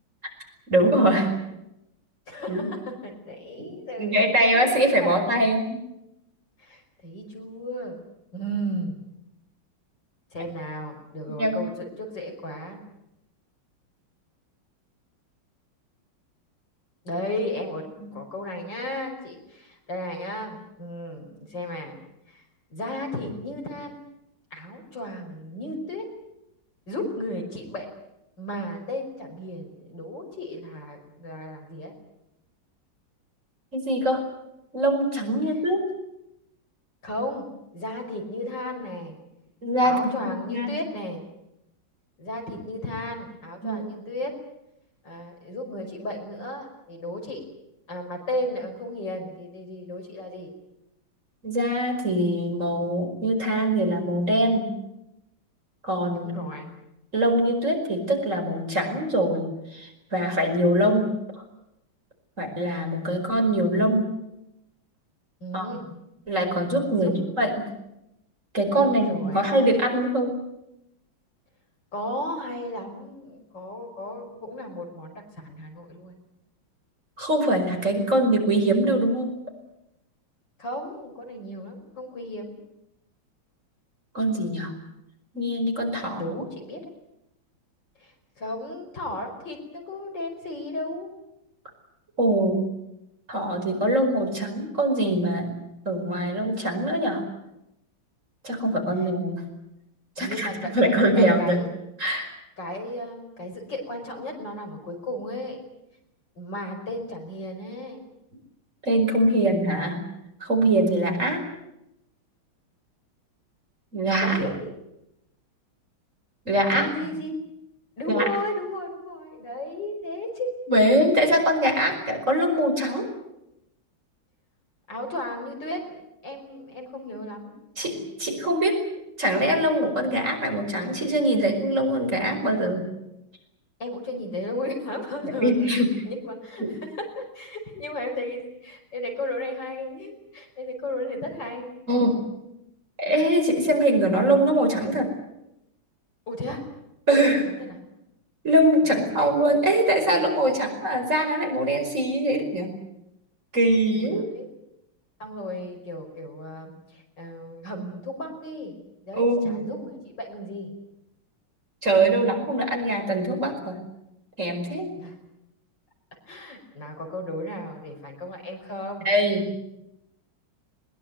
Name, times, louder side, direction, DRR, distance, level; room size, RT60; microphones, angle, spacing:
voice 1, 0.7-1.3 2.5-2.7 3.6-3.7 4.0-5.8 11.4-11.7 18.0-18.1 33.7-34.3 34.7-35.9 39.6-40.8 43.6-43.8 51.4-54.7 55.8-56.3 57.1-61.1 62.4-64.1 65.5-65.7 66.3-67.7 68.5-70.4 77.2-79.3 84.1-84.7 85.3-86.2 92.2-92.7 93.3-95.5 95.9-97.2 98.4-99.4 100.2-101.6 102.0-102.3 108.8-110.0 110.4-111.4 113.9-114.3 116.5-116.9 118.1-118.3 120.7-123.1 127.8-128.9 129.2-132.9 135.4-135.9 136.6-136.7 141.9-142.2 143.0-145.1 147.1-147.4 148.4-152.7 153.5-154.3 159.2-159.6 161.8-163.8 164.4-164.9 169.1-169.5, right 1 dB, 35° right, 3 dB, 5.4 m, -23 dB
voice 2, 2.3-5.2 6.6-8.0 8.3-9.0 10.3-12.8 17.0-17.8 18.1-22.0 22.3-22.4 22.7-24.1 24.5-26.1 26.9-27.9 28.4-31.9 37.0-37.5 37.7-39.2 39.8-41.2 42.2-44.3 45.0-47.4 47.9-50.5 56.1-56.7 65.4-65.8 66.9-67.2 68.8-69.5 71.9-76.2 80.6-82.5 86.2-86.8 88.0-91.1 100.2-101.7 102.6-105.6 106.4-108.0 114.2-114.7 116.7-117.4 118.0-120.5 124.9-127.6 133.8-135.7 136.0-141.7 146.3-146.6 147.1-147.6 153.9-154.5 155.2-160.7 165.0-165.2 166.3-169.1, left 1 dB, 55° left, 3 dB, 5.9 m, -34 dB
22.0 x 21.5 x 9.6 m, 0.86 s
omnidirectional pair, 2.3 m